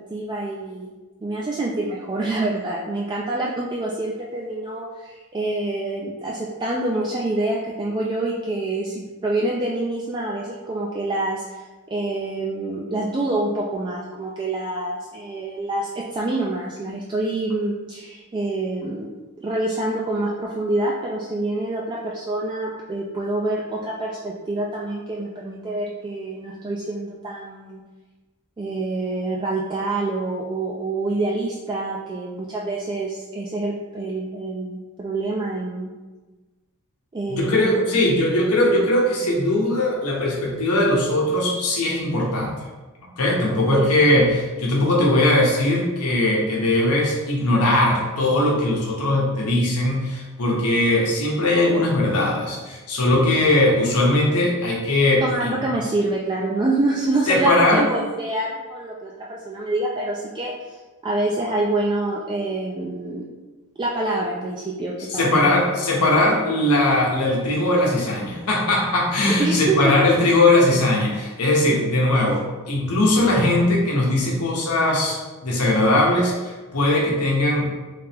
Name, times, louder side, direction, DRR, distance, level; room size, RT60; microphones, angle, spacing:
voice 1, 0.1-11.6 11.9-19.1 19.4-27.8 28.6-35.9 37.1-37.9 43.7-43.9 55.2-63.2 63.8-65.7 69.3-69.9 72.1-72.2, right 2 dB, 20° right, -4 dB, 0.3 m, -26 dB
voice 2, 37.3-42.5 43.2-55.5 57.3-57.8 65.1-77.8, left 1 dB, 85° left, -2 dB, 0.9 m, -20 dB
3.2 x 2.8 x 3.4 m, 1.2 s
head